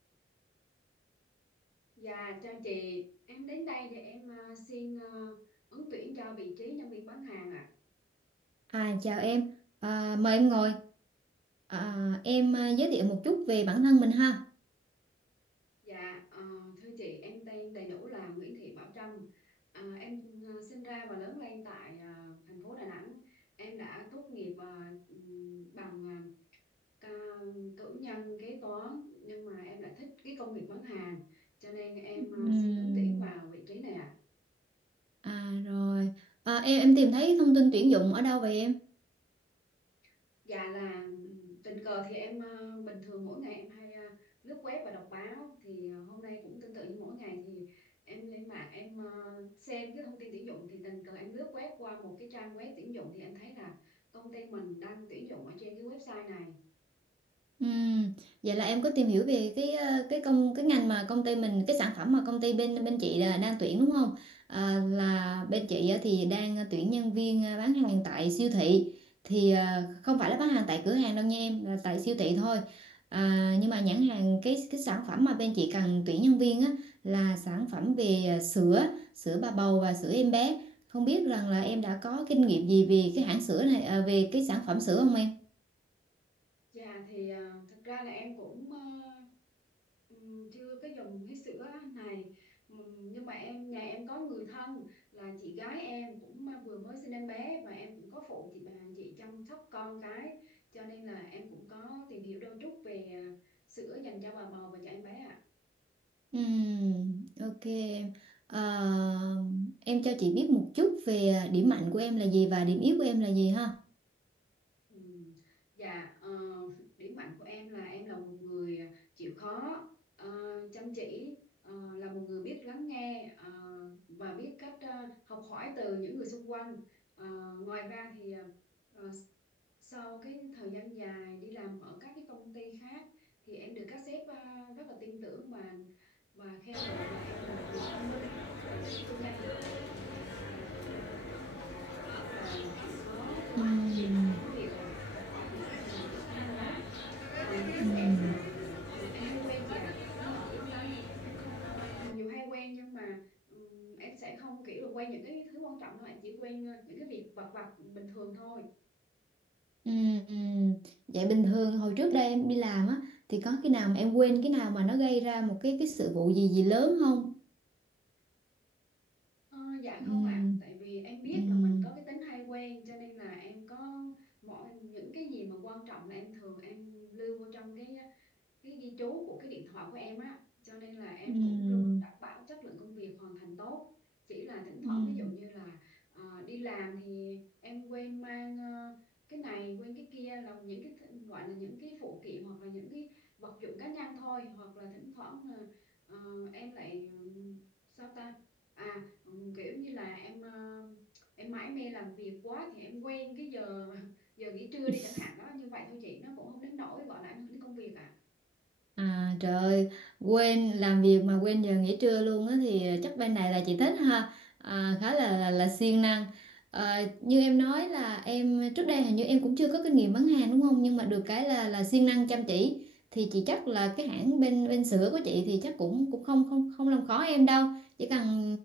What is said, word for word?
Dạ, chào chị, em đến đây để em à, xin à, ứng tuyển cho vị trí nhân viên bán hàng ạ. À, chào em, à, mời em ngồi. À, em à, giới thiệu một chút về bản thân mình ha. Dạ, ờ, thưa chị, em tên đầy đủ là Nguyễn Thị Bảo Trâm. À, em à, sinh ra và lớn lên tại à, thành phố Đà Nẵng. Em đã tốt nghiệp à, ừm, bằng à, ca, cử nhân kế toán, nhưng mà em lại thích cái công việc bán hàng, cho nên em à, xin ứng tuyển Ừm, vào vị trí này ạ. à rồi, à, em em tìm thấy thông tin tuyển dụng ở đâu vậy em? Dạ là ừm, tình cờ thì em ờ, bình thường mỗi ngày em hay ờ, lướt web và đọc báo, thì ờ, hôm nay cũng tương tự như mỗi ngày, thì em lên mạng em ờ, xem cái thông tin tuyển dụng, thì tình cờ em lướt web qua một cái trang web tuyển dụng, thì em thấy là công ty mình đang tuyển dụng ở trên cái website này. Ừm, vậy là em có tìm hiểu về cái ờ, cái công cái ngành mà công ty mình, cái sản phẩm mà công ty bên bên chị là đang tuyển đúng không? À, là bên chị á thì đang tuyển nhân viên à, bán hàng tại siêu thị, thì à, không phải là bán hàng tại cửa hàng đâu nha em, là tại siêu thị thôi. À, nhưng mà nhãn hàng cái cái sản phẩm mà bên chị cần tuyển nhân viên á là sản phẩm về à, sữa sữa bà bầu và sữa em bé. Không biết rằng là em đã có kinh nghiệm gì về cái hãng sữa này, à, về cái sản phẩm sữa không em? Dạ thì ờ, thực ra là em cũng ờ, ừm, chưa có dùng cái sữa này. Ừm, nhưng mà em nhà em có người thân là chị gái em cũng ờ, vừa mới sinh em bé, và em cũng có phụ chị bà chị chăm sóc con cái, cho nên là em cũng có tìm hiểu đôi chút về ờ, sữa dành cho bà bầu và cho em bé ạ. Ừm, ok em. Ờ, em cho chị biết một chút về điểm mạnh của em là gì và điểm yếu của em là gì ha. Ừm, Dạ, ờ, điểm mạnh của em là em là một người chịu khó, ờ, chăm chỉ, ờ, là một người biết lắng nghe, ờ, và biết cách ờ, học hỏi từ những người xung quanh. Ờ, ngoài ra thì ờ, ờ, sau cái thời gian dài đi làm ở các cái công ty khác, thì em được các sếp ờ, rất là tin tưởng và và khen ngợi là em là một người thông minh, và thích kinh doanh. Rất là chịu khó, chăm chỉ làm Ừm, cái việc là học hỏi từ các người biết hơn đó. Còn điểm yếu của em ừm, là ừ, em hay quen chị ạ, nhưng mà kiểu là mặc dù hay quen, nhưng mà ừm, em sẽ không kiểu là quen những cái thứ quan trọng đâu, em chỉ quen ờ, những cái việc vặt vặt bình thường thôi. ừm, ừm. Vậy bình thường hồi trước đây em đi làm á thì có cái nào mà em quên, cái nào mà nó gây ra một cái cái sự vụ gì gì lớn không? Ờ, dạ không ạ, Ừm, tại vì em biết là mình có ừm, cái tính hay quen, cho nên là em có mọi những cái gì mà quan trọng là em thường em lưu vô trong cái cái ghi chú của cái điện thoại của em á, cho nên là em cũng luôn luôn ừm, đảm bảo chất lượng công việc hoàn thành tốt. Chỉ là thỉnh thoảng ví dụ ừm, như là ờ, đi làm thì em quên mang ờ, cái này quên cái kia, là những cái th- gọi là những cái phụ kiện hoặc là những cái vật dụng cá nhân thôi, hoặc là thỉnh thoảng ờ, ờ, em lại ừm, sao ta, à ừm, kiểu như là em ờ, em mải mê làm việc quá thì em quên cái giờ giờ nghỉ trưa đi chẳng hạn đó, như vậy thôi chị, nó cũng không đến nỗi gọi là ảnh hưởng đến công việc ạ. À trời ơi, quên làm việc mà quên giờ nghỉ trưa luôn á thì chắc bên này là chị thích ha. À, khá là là, là siêng năng. À, như em nói là em trước đây hình như em cũng chưa có kinh nghiệm bán hàng đúng không, nhưng mà được cái là là siêng năng chăm chỉ, thì chị chắc là cái hãng bên bên sữa của chị thì chắc cũng cũng không không không làm khó em đâu. Chỉ cần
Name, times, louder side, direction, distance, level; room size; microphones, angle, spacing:
voice 1, 2.0-5.4 5.7-7.7 15.8-26.3 27.0-34.1 40.0-40.1 40.4-56.6 86.7-89.3 90.1-103.4 103.7-105.4 114.9-119.9 120.2-121.3 121.6-126.8 127.2-128.5 128.9-129.2 129.8-133.1 133.4-139.5 139.9-141.2 141.8-146.8 147.3-148.5 148.9-153.2 153.5-158.7 169.5-178.3 178.6-180.4 180.6-183.9 184.3-188.9 189.3-195.7 196.1-197.6 197.9-198.4 198.8-201.0 201.4-204.1 204.4-208.1, left 1 dB, 55° left, 2.0 m, -44 dB
voice 2, 8.7-9.6 9.8-10.8 11.7-14.4 32.2-33.3 35.2-36.1 36.5-38.8 57.6-58.2 58.4-68.9 69.2-85.4 106.3-108.1 108.5-113.8 143.6-144.4 147.8-148.3 159.9-160.8 161.1-167.3 170.1-170.6 171.3-171.9 181.3-182.0 184.8-185.3 209.0-222.8 223.1-228.6, right 3 dB, 30° right, 0.3 m, -28 dB
sound 1, 136.7-152.1, left 2 dB, 75° left, 1.3 m, -41 dB
4.2 x 2.8 x 3.6 m
head